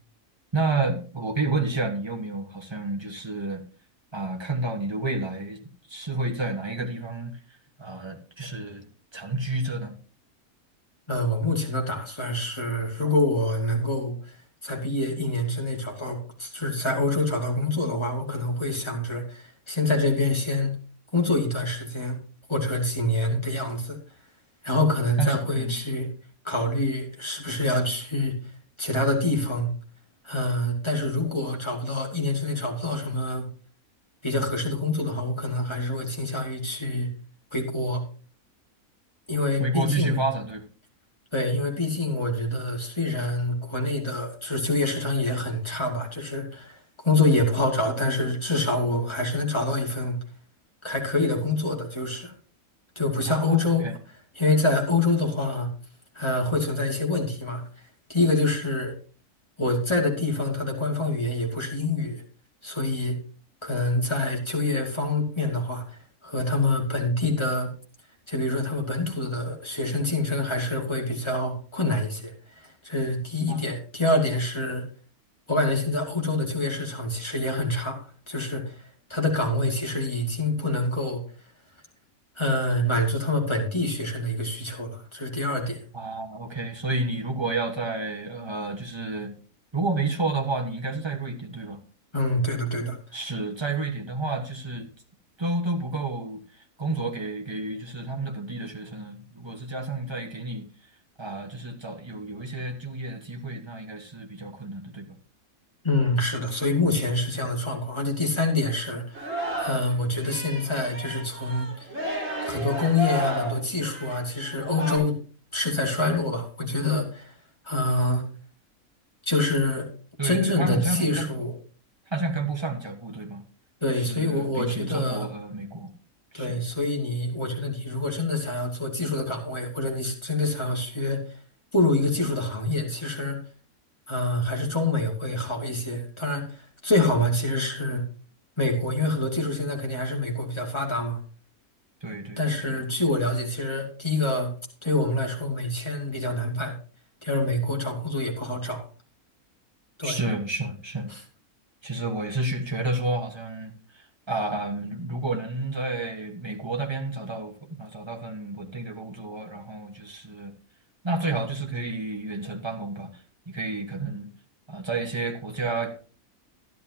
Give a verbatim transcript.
那我可以问一下，你有没有好像就是啊、看到你的未来是会在哪一个地方啊、就是长居着呢？呃，我目前的打算是，如果我能够在毕业一年之内找到，就是在欧洲找到工作的话，我可能会想着先在这边先工作一段时间或者几年的样子，然后可能但再会是嗯，去考虑是不是要去其他的地方。呃，但是如果找不到一年之内找不到什么比较合适的工作的话，我可能还是会倾向于去回国，因为毕回国继续发竟。展，对吧？对，因为毕竟我觉得，虽然国内的就是就业市场也很差吧，就是工作也不好找，但是至少我还是能找到一份还可以的工作的，就是就不像欧啊洲，，OK，因为在欧洲的话，呃，会存在一些问题嘛。第一个就是我在的地方，它的官方语言也不是英语，所以可能在就业方面的话，和他们本地的。就比如说他们本土的学生竞争还是会比较困难一些，这是第一啊点。第二点是，我感觉现在欧洲的就业市场其实也很差，就是它的岗位其实已经不能够呃满足他们本地学生的一个需求了，这是第二点。啊，OK，所以你如果要在呃，就是如果没错的话，你应该是在瑞典，对吧？嗯，对的，对的。是在瑞典的话，就是都都不够工作给给予就是他们的本地的学生啊。如果是加上再给你啊、就是找有有一些就业的机会，那应该是比较困难的，对吧？嗯，是的，所以目前是这样的状况。而且第三点是，嗯，我觉得现在就是从很多工业啊、很多技术啊，其实欧洲是在衰落吧。我觉得，嗯，就是真对，正的他好像技跟术，他好像跟不上脚步，对吗？就对，所以我是比我觉起中国得。和美国，对，是所以你，我觉得你如果真的想要做技术的岗位，或者你真的想要学步入一个技术的行业，其实，嗯、还是中美会好一些。当然，最好嘛，其实是美国，因为很多技术现在肯定还是美国比较发达嘛。对对对。但是据我了解，其实第一个对于我们来说，美签比较难办；第二，美国找工作也不好找。对。是是是，其实我也是觉觉得说，好像啊、如果能在美国那边找到啊找到份稳定的工作，然后就是那最好就是可以远程办公吧。你可以可能啊、在一些国家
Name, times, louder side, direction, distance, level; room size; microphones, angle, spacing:
voice 1, 0.5-3.6 4.1-7.3 7.8-10.0 25.2-25.7 39.6-40.6 53.3-53.9 73.5-73.6 85.9-89.4 89.7-91.8 93.1-94.9 95.4-100.7 101.2-105.2 120.2-121.3 122.1-123.4 124.1-125.9 126.3-126.6 142.0-142.8 150.0-151.1 151.8-160.5 161.0-164.3 164.7-165.9, right 2 dB, 20° right, 1.3 m, -30 dB
voice 2, 11.1-14.3 14.6-20.8 21.1-22.2 22.5-24.0 24.6-26.1 26.4-28.4 28.8-29.7 30.2-33.5 34.2-37.1 37.5-38.0 39.3-40.2 41.3-50.2 50.8-52.3 53.0-53.9 54.4-55.7 56.2-57.6 58.1-58.9 59.6-62.2 62.6-63.2 63.6-67.7 68.3-74.9 75.5-78.8 79.1-81.2 82.4-85.8 92.1-93.0 105.8-109.3 109.6-111.9 112.4-115.2 115.5-117.3 117.6-118.3 119.3-119.9 120.2-121.5 123.8-125.3 126.3-131.3 131.7-133.4 134.1-138.0 138.6-141.2 142.4-144.5 144.8-146.8 147.2-148.8 150.0-150.2 151.1-151.2, left 2 dB, 20° left, 2.2 m, -26 dB
Singing, 109.1-109.9 110.2-115.0, right 1 dB, 60° right, 4.3 m, -32 dB
13.5 x 10.5 x 2.8 m
omnidirectional pair, 1.6 m